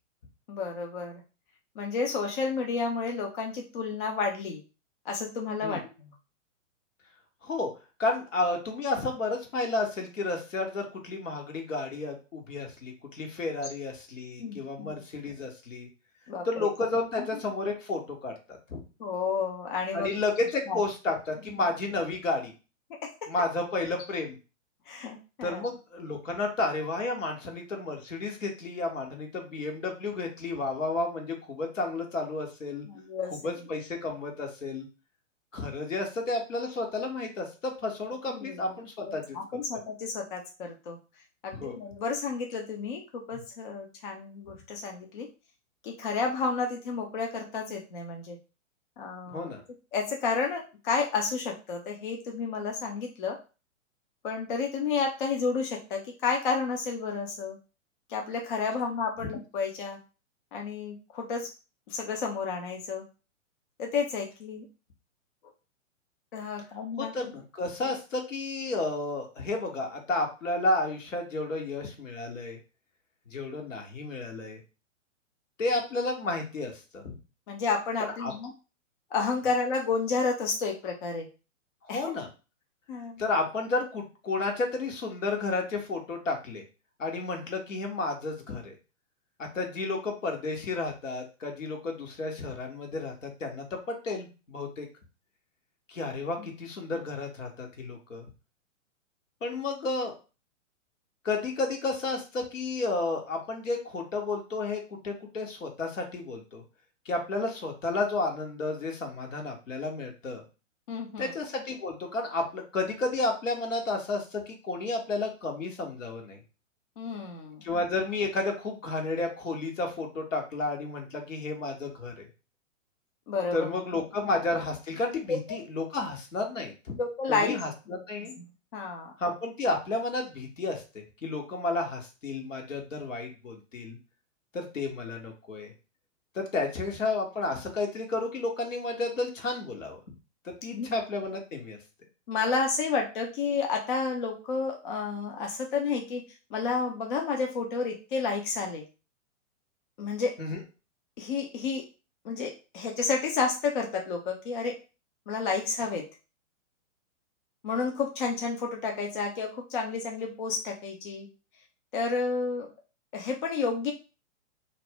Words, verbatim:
बरोबर. म्हणजे सोशल मीडियामुळे लोकांची तुलना वाढली, असं तुम्हाला हं. वाटतं? हो, कारण अ, तुम्ही असं बरंच पाहिलं असेल, की रस्त्यावर जर कुठली महागडी गाडी अ, उभी असली, कुठली फेरारी असली हं, किंवा हं. Mercedes असली, तर बापरे! लोकं जाऊन त्याच्या समोर एक फोटो काढतात. हो आणि मग आणि लगेच एक पोस्ट टाकतात, की माझी नवी गाडी, माझं पहिलं प्रेम. तर हां. मग लोकांना वाटतं, "अरे वाह! या माणसाने तर Mercedes घेतली, या माणसाने तर बी एम डब्ल्यू घेतली. वाह, वाह, वाह! म्हणजे खूपच चांगलं चालू असेल, चांगलं खूपच असेल. पैसे कमवत असेल." खरं जे असतं ते आपल्याला स्वतःला माहीत असतं. फसवणूक आपलीच हं, आपण तेच स्वतःचीच आपण करतो. स्वतःची स्वतःच करतो. अगदी हो. बरोबर सांगितलं तुम्ही. खूपच अ, छान गोष्ट सांगितली, की खऱ्या भावना तिथे मोकळ्या करताच येत नाही म्हणजे. अ, हो ना. याचं कारण काय असू शकतं? तर हे तुम्ही मला सांगितलं. पण तरी तुम्ही यात काही जोडू शकता, की काय कारण असेल बरं असं? की आपल्या खऱ्या भावना आपण लपवायच्या आणि खोटंच सगळं समोर आणायचं. तर तेच आहे, की अ, काय हो, म्हणाल तर तुम्ही? कसं असतं, की अ, हे बघा आता आपल्याला आयुष्यात जेवढं यश मिळालंय, जेवढं नाही मिळालंय, ते आपल्याला माहिती असतं. म्हणजे आपण पण आप आपल्या अहंकाराला गोंजारत असतो एक प्रकारे. हो ना. हां. तर आपण जर कुठ कोणाच्या तरी सुंदर घराचे फोटो टाकले आणि म्हटलं, की हे माझंच घर आहे. आता जी लोकं परदेशी राहतात का जी लोकं दुसऱ्या शहरांमध्ये राहतात त्यांना तर पटेल बहुतेक, की "अरे वाह! किती सुंदर घरात राहतात ही लोकं." पण मग अ, कधी-कधी कसं असतं, की अ, आपण जे खोटं बोलतो हे कुठे-कुठे स्वतःसाठी बोलतो, की आपल्याला स्वतःला जो आनंद, जे समाधान आपल्याला मिळतं, हं, हं. त्याच्यासाठी बोलतो. कारण आपलं कधी-कधी आपल्या मनात असं असतं, की कोणी आपल्याला कमी समजावं नाही. हं. किंवा जर मी एखाद्या खूप घाणेरड्या खोलीचा फोटो टाकला आणि म्हटलं, की हे माझं घर आहे. तर बरोबर. मग लोकं माझ्यावर हसतील. कारण ती भीती लोकं हसणार नाहीत. लोकं कोणी लाईक्स हसणार नाही हां. हां, पण ती आपल्या मनात भीती असते, की लोकं मला हसतील, माझ्याबद्दल वाईट बोलतील, तर ते मला नकोय. तर त्याच्यापेक्षा आपण असं काहीतरी करू, की लोकांनी माझ्याबद्दल छान बोलावं. तर ती इच्छा आपल्या मनात नेहमी असते. मला असंही वाटतं, की आता लोकं अ, असं तर नाही, की मला बघा माझ्या फोटोवर इतके लाइक्स आले. म्हणजे हं, ही ही म्हणजे ह्याच्यासाठीच जास्त करतात लोकं, की अरे मला लाइक्स हवेत. म्हणून खूप छान-छान फोटो टाकायचा किंवा खूप चांगली-चांगली पोस्ट टाकायची. तर अ, हे पण योग्य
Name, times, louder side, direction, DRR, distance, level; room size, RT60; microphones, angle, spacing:
voice 1, 0.5-1.2 1.8-4.6 5.1-6.1 14.4-14.9 16.3-16.7 17.2-17.3 19.0-20.1 20.7-20.8 21.5-21.6 22.9-23.3 24.9-25.6 32.9-33.5 38.3-38.8 39.1-41.0 41.4-45.3 45.8-48.4 49.0-49.5 49.9-53.4 54.2-57.6 58.1-60.0 60.5-61.5 61.9-63.0 63.8-64.7 66.3-67.1 77.5-78.5 79.1-81.3 81.9-82.1 82.9-83.2 110.9-111.3 117.0-117.7 123.3-123.7 124.1-124.2 125.3-125.6 126.9-127.6 128.2-128.3 128.7-129.1 140.7-140.9 142.3-146.2 146.5-148.8 150.0-150.3 151.2-151.8 152.2-154.8 155.3-156.0 157.6-161.3 161.9-162.7 163.1-163.9, left 4 dB, 40° left, 1 dB, 0.5 m, -31 dB
voice 2, 8.0-15.9 16.4-18.8 19.9-22.5 23.3-24.4 25.4-32.8 33.4-34.8 35.5-39.4 41.5-41.8 43.3-43.4 49.3-49.6 67.0-72.6 73.3-74.6 75.6-77.1 78.0-78.3 81.9-82.3 83.2-86.6 87.0-88.7 89.4-94.9 95.9-98.2 99.4-100.1 101.2-106.6 107.1-110.4 111.2-116.4 117.6-122.1 123.5-126.7 127.3-128.4 129.2-134.0 134.5-135.7 136.3-140.0 140.4-141.8 150.4-150.6, left 3 dB, 70° left, 2 dB, 1.0 m, -32 dB
2.5 x 2.1 x 3.4 m, 0.32 s
figure-of-eight pair, 115°, 39 cm